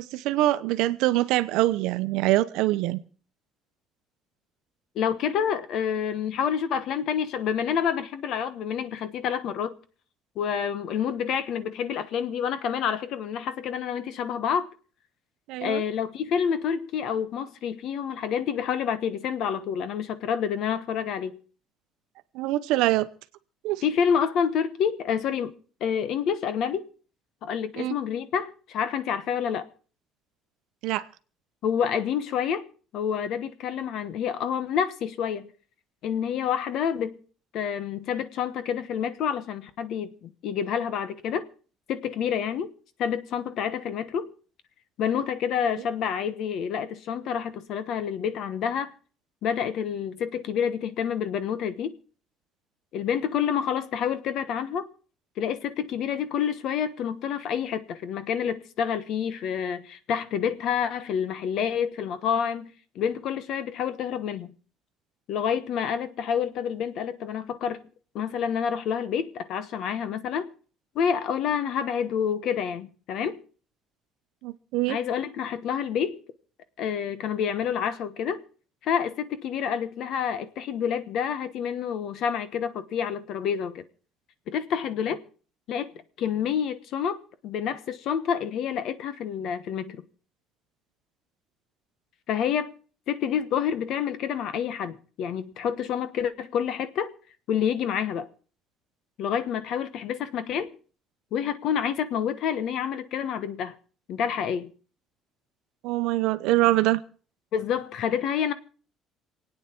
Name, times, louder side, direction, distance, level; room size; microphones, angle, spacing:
voice 1, 0.0-3.0 15.5-15.8 22.3-23.1 23.6-23.8 27.8-28.0 30.8-31.1 45.8-45.9 74.4-75.0 105.8-107.0, right 16 dB, 75° right, 0.8 m, -24 dB
voice 2, 4.9-9.8 10.4-14.7 15.6-21.4 23.8-25.5 25.8-26.8 27.4-29.7 31.6-32.7 32.9-35.5 36.0-37.2 37.5-41.5 41.9-42.7 43.0-44.3 45.0-48.9 49.4-52.0 52.9-54.9 55.4-62.7 62.9-64.5 65.3-67.8 68.1-70.5 70.9-73.4 74.9-76.2 76.8-78.4 78.8-83.8 84.5-85.2 85.7-85.9 86.2-87.2 87.4-90.0 92.3-92.7 93.1-97.1 97.5-98.3 99.2-100.7 101.3-103.7 104.1-104.7 107.5-108.5, left 8 dB, 50° left, 1.1 m, -28 dB
27.0 x 9.1 x 4.4 m
cardioid pair, 180°, 0 cm